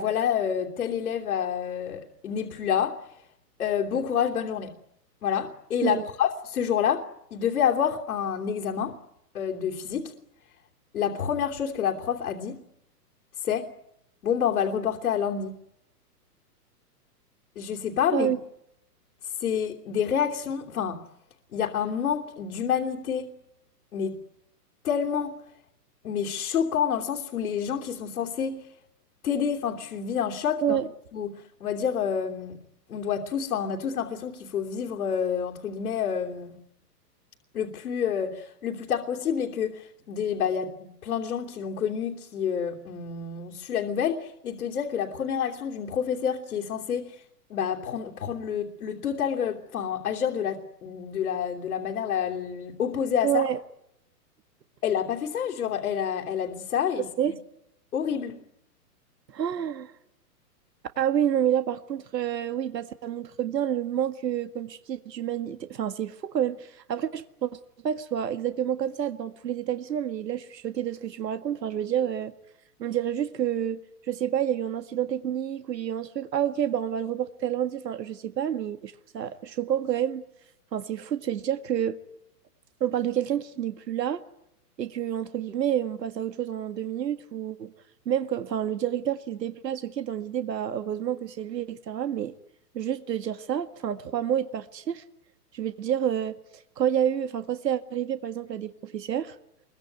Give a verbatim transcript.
voilà, euh, tel élève euh, n'est plus là, euh, bon courage, bonne journée. Voilà. Et la prof, ce jour-là, il devait avoir un examen euh, de physique. La première chose que la prof a dit, c'est « Bon, ben, on va le reporter à lundi ». Je sais pas, mais Ouais. c'est des réactions, enfin, il y a un manque d'humanité, mais tellement, mais choquant dans le sens où les gens qui sont censés t'aider, enfin, tu vis un choc dans Ouais. où, on va dire, euh, on doit tous, enfin, on a tous l'impression qu'il faut vivre, euh, entre guillemets, euh, le plus, euh, le plus tard possible et que des, bah, il y a plein de gens qui l'ont connu, qui euh, ont su la nouvelle, et te dire que la première action d'une professeure qui est censée bah, prendre, prendre le, le total, euh, enfin agir de la, de la, de la manière la, opposée à ça, Ouais. elle n'a pas fait ça, genre elle a, elle a dit ça et c'est C'est. horrible. Ah oui, non, mais là, par contre, euh, oui, bah, ça montre bien le manque, euh, comme tu dis, d'humanité. Enfin, c'est fou quand même. Après, je pense pas que ce soit exactement comme ça dans tous les établissements, mais là, je suis choquée de ce que tu me racontes. Enfin, je veux dire, euh, on dirait juste que, je sais pas, il y a eu un incident technique ou il y a eu un truc. Ah, ok, bah, on va le reporter à lundi. Enfin, je sais pas, mais je trouve ça choquant quand même. Enfin, c'est fou de se dire que on parle de quelqu'un qui n'est plus là et que, entre guillemets, on passe à autre chose en deux minutes ou même comme, enfin, le directeur qui se déplace, ok, dans l'idée, bah, heureusement que c'est lui, et cetera. Mais juste de dire ça, enfin, trois mots et de partir, je veux te dire, euh, quand il y a eu, enfin, quand c'est arrivé, par exemple, à des professeurs,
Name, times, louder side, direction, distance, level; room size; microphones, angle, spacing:
voice 1, 0.0-3.0 3.6-4.7 5.2-7.0 7.3-9.0 9.3-10.1 10.9-12.6 13.4-13.7 14.2-15.6 17.6-18.3 19.4-21.0 21.5-23.3 23.9-24.2 24.8-25.3 26.0-28.7 29.2-30.8 31.1-31.3 31.6-32.6 32.9-36.6 37.5-47.2 47.5-53.4 54.8-57.1 57.9-58.4, left 8 dB, 70° left, 3.2 m, -28 dB
voice 2, 53.2-53.6 57.2-57.4 59.3-59.9 61.0-67.6 67.8-72.3 72.8-73.8 74.1-80.2 80.7-82.0 82.8-84.2 84.8-87.7 88.1-92.3 92.7-95.0 95.5-96.4 96.8-99.4, right 10 dB, 85° right, 1.9 m, -29 dB
25.0 x 23.0 x 9.4 m
hypercardioid pair, 170°, 48 cm